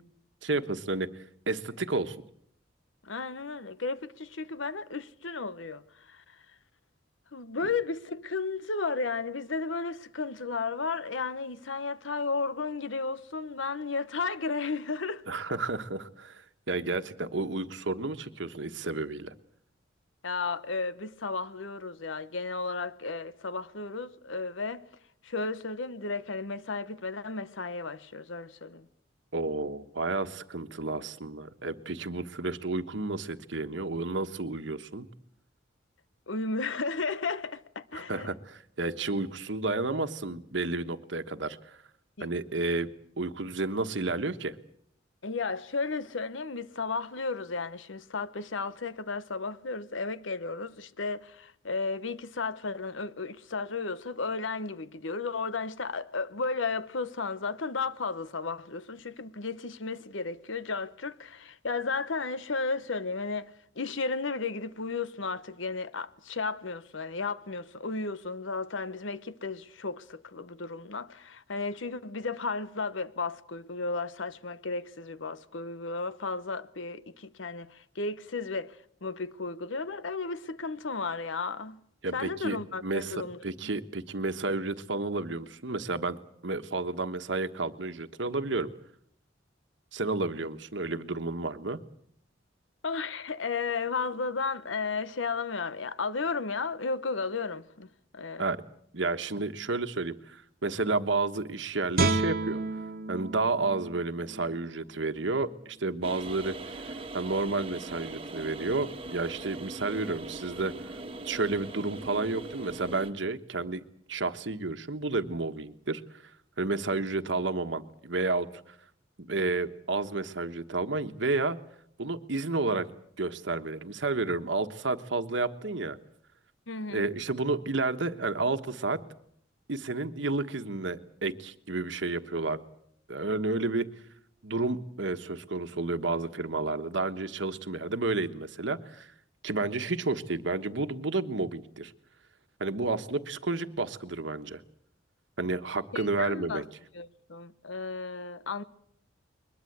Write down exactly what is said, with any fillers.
şey yapasın hani estetik olsun. Aynen öyle. Grafikçi çünkü benden üstün oluyor. Böyle bir sıkıntı var yani. Bizde de böyle sıkıntılar var. Yani sen yatay yorgun giriyorsun. Ben yatay giremiyorum. Ya gerçekten u- uyku sorunu mu çekiyorsun iş sebebiyle? Ya e, biz sabahlıyoruz ya. Genel olarak e, sabahlıyoruz e, ve şöyle söyleyeyim direkt hani mesai bitmeden mesaiye başlıyoruz öyle söyleyeyim. Oo, bayağı sıkıntılı aslında. E, peki bu süreçte uykun nasıl etkileniyor? Uyun nasıl uyuyorsun? Uyumuyor. Ya hiç uykusuz dayanamazsın belli bir noktaya kadar. Hani e, uyku düzeni nasıl ilerliyor ki? Ya şöyle söyleyeyim biz sabahlıyoruz yani şimdi saat beşe altıya kadar sabahlıyoruz eve geliyoruz işte e, bir iki saat falan ö- ö- üç saat uyuyorsak öğlen gibi gidiyoruz oradan işte ö- böyle yapıyorsan zaten daha fazla sabahlıyorsun çünkü yetişmesi gerekiyor cart curt. Ya zaten hani şöyle söyleyeyim hani iş yerinde bile gidip uyuyorsun artık yani a- şey yapmıyorsun hani yapmıyorsun uyuyorsun zaten bizim ekip de çok sıkılı bu durumdan. Hani çünkü bize fazla bir baskı uyguluyorlar, saçma, gereksiz bir baskı uyguluyorlar, fazla bir iki yani gereksiz bir mobbing uyguluyorlar. Öyle bir sıkıntım var ya. Ya Sende peki durumlar ne mesa durumda? peki peki mesai ücreti falan alabiliyor musun? Mesela ben me- fazladan mesaiye kalma ücretini alabiliyorum. Sen alabiliyor musun? Öyle bir durumun var mı? Ay, eee, fazladan eee, şey alamıyorum ya. Alıyorum ya. Yok yok alıyorum. Eee, Ha, yani şimdi şöyle söyleyeyim. Mesela bazı iş yerleri şey yapıyor. Hani daha az böyle mesai ücreti veriyor. İşte bazıları hani normal mesai ücretini veriyor. Ya işte misal veriyorum sizde şöyle bir durum falan yok değil mi? Mesela bence kendi şahsi görüşüm bu da bir mobbingdir. Hani mesai ücreti alamaman veyahut e, az mesai ücreti alman veya bunu izin olarak göstermeleri. Misal veriyorum altı saat fazla yaptın ya. Hı hı. E, işte bunu ileride yani altı saat senin yıllık iznine ek gibi bir şey yapıyorlar. Yani öyle bir durum e, söz konusu oluyor bazı firmalarda. Daha önce çalıştığım yerde böyleydi mesela. Ki bence hiç hoş değil. Bence bu, bu da bir mobbingdir. Hani bu aslında psikolojik baskıdır bence. Hani hakkını Şeyden mi vermemek. bahsediyorsun? Eee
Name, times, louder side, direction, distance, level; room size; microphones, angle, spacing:
voice 1, 0.4-2.2 15.3-19.3 29.3-35.1 37.9-41.7 42.2-42.9 43.2-44.5 82.0-86.2 86.4-88.7 89.9-91.8 98.4-98.6 98.9-102.6 103.1-110.9 111.2-113.8 114.1-116.0 116.6-118.7 119.2-121.6 122.0-122.9 123.2-126.0 126.9-129.0 129.7-132.6 133.1-133.8 134.4-139.1 139.4-141.9 142.6-144.6 145.4-146.6, right 3 dB, 75° right, 1.3 m, -31 dB
voice 2, 3.0-5.8 6.1-6.4 7.3-15.4 20.2-24.8 25.2-28.9 36.3-38.3 42.2-42.3 45.2-81.8 82.1-83.4 92.8-98.5 126.7-127.1 145.9-146.6 146.9-148.6, left 4 dB, 90° left, 1.0 m, -34 dB
Guitar, 101.9-105.1 105.5-105.7, right 3 dB, 50° right, 1.3 m, -31 dB
sound 1, 106.0-113.1, right 2 dB, 30° right, 1.4 m, -41 dB
22.0 x 21.5 x 8.0 m
head